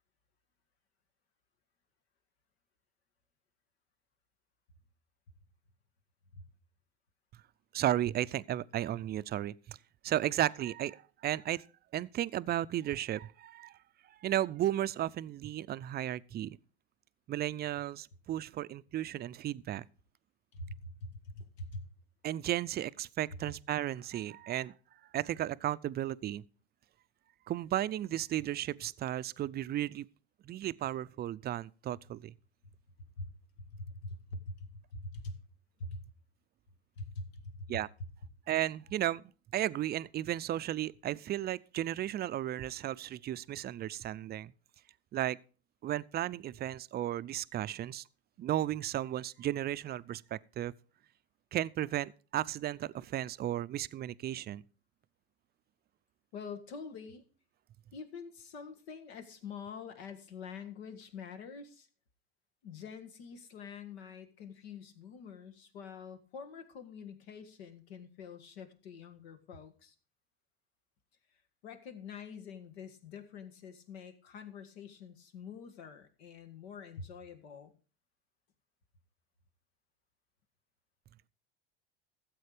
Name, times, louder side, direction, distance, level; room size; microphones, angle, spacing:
voice 1, 7.7-9.8 10.0-11.6 11.9-13.8 14.1-16.6 17.3-19.9 22.2-24.7 25.1-26.4 27.5-30.1 30.4-32.3 37.7-37.9 38.5-39.2 39.5-44.5 45.1-45.4 45.8-48.0 48.4-50.7 51.5-54.6, right 12 dB, 30° right, 0.4 m, -34 dB
voice 2, 20.5-21.9 33.2-33.3 33.6-35.4 35.8-36.0 37.0-37.8 56.3-57.2 57.9-61.9 62.6-69.9 71.6-77.7, left 4 dB, 80° left, 1.8 m, -45 dB
13.5 x 7.8 x 5.0 m
supercardioid pair, 100°, 31 cm